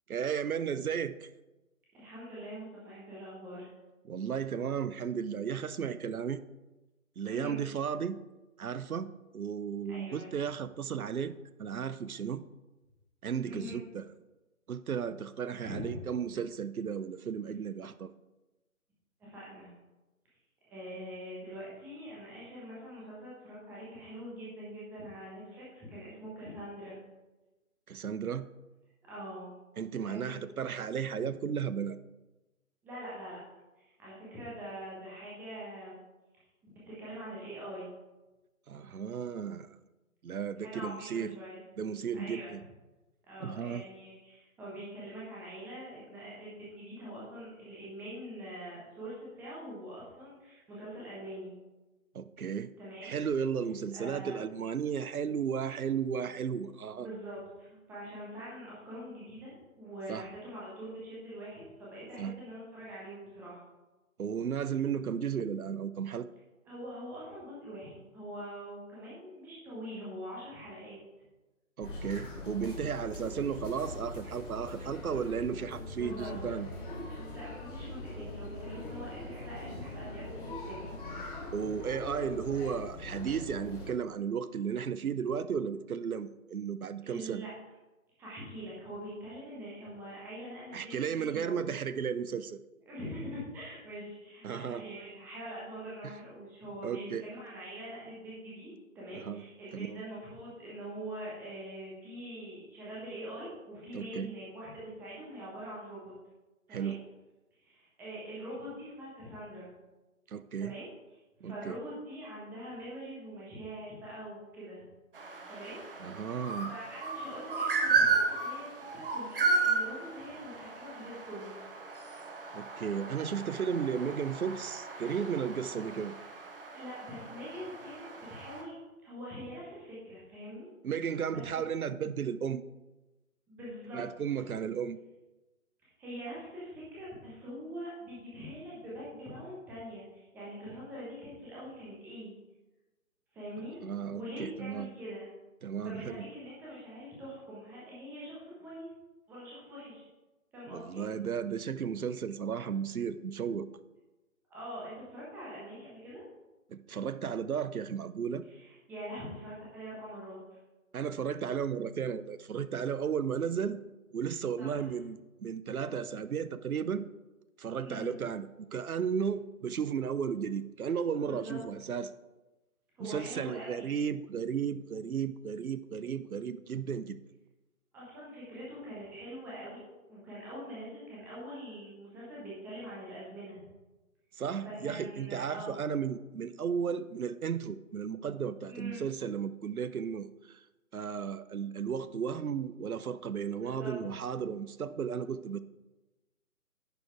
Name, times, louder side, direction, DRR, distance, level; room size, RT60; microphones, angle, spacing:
voice 1, 0.1-1.3 4.1-6.4 7.2-8.2 8.6-12.4 13.2-14.0 14.7-18.1 27.9-28.5 29.8-32.0 38.7-39.7 40.2-41.3 41.8-42.6 43.4-43.8 52.1-52.7 53.0-57.1 60.1-60.2 62.2-62.3 64.2-66.3 71.8-76.7 81.5-87.4 90.7-92.6 94.4-94.8 96.8-97.2 99.2-99.4 99.7-100.0 103.9-104.3 106.7-107.0 110.3-110.7 111.4-111.8 116.0-116.7 122.5-126.1 130.8-132.6 133.9-135.0 143.8-144.9 145.6-146.3 150.7-153.7 156.7-158.4 160.9-163.8 164.1-167.0 167.6-172.1 173.0-177.2 184.4-190.6 190.9-195.6, right 7 dB, 80° right, 15 dB, 0.6 m, -34 dB
voice 2, 1.9-3.7 7.2-7.6 9.9-10.3 13.5-13.8 15.6-16.0 19.2-19.7 20.7-27.0 29.1-29.5 30.0-30.3 32.8-33.4 33.8-36.0 36.9-37.9 40.6-41.6 42.1-42.5 43.3-51.5 52.8-53.2 53.9-54.3 57.0-63.6 66.6-71.0 76.0-76.6 77.3-80.9 87.0-87.5 88.2-91.6 92.9-106.1 106.7-107.0 107.6-109.7 110.6-110.9 111.4-114.8 115.5-115.8 116.7-121.6 126.7-128.7 129.0-130.7 131.3-131.5 133.5-134.0 136.0-142.4 143.3-143.8 144.1-145.3 145.8-148.9 149.3-150.0 150.5-151.0 154.5-156.2 158.5-160.4 164.6-164.9 167.8-168.2 171.2-171.6 173.0-173.9 177.9-183.6 184.6-185.8 188.7-189.0 193.6-193.9, equal, 5° right, -7 dB, 1.2 m, -44 dB
sound 1, 71.8-83.9, left 2 dB, 35° left, 2.7 m, -42 dB
sound 2, 115.1-128.6, right 4 dB, 40° right, 1.2 m, -34 dB
10.0 x 4.8 x 4.6 m, 1.1 s
figure-of-eight pair, 150°, 42 cm